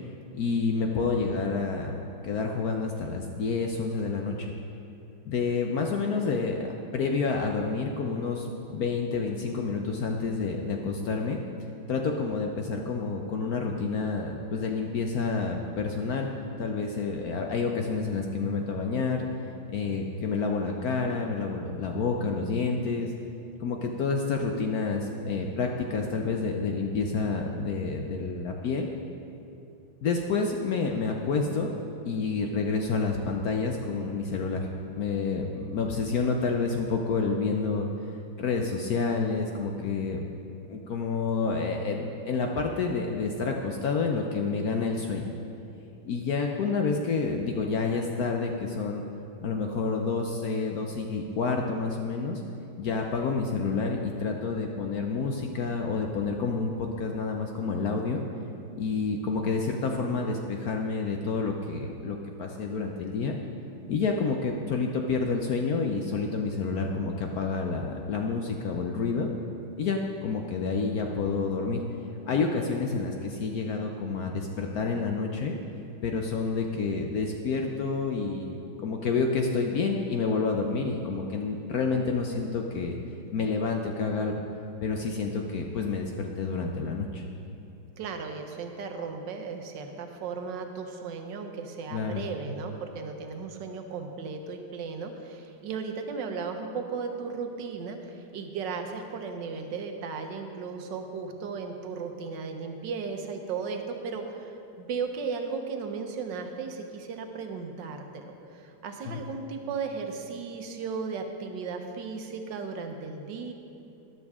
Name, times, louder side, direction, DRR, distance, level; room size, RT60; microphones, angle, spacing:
voice 1, 0.4-4.5 5.3-6.7 6.9-11.4 11.9-16.3 16.6-19.2 19.7-23.1 23.6-28.9 30.0-31.7 32.1-34.7 35.0-37.9 38.4-40.2 40.7-45.3 46.0-49.0 49.4-52.4 52.8-58.2 58.8-63.4 63.9-69.3 69.8-71.8 72.3-75.5 76.0-83.0 83.3-84.4 84.8-87.2 91.9-92.3 109.0-109.2, left 4 dB, 65° left, 2 dB, 0.9 m, -29 dB
voice 2, 88.0-113.5, right 5 dB, 65° right, 5 dB, 1.5 m, -36 dB
12.0 x 11.5 x 3.6 m, 2.8 s
omnidirectional pair, 2.2 m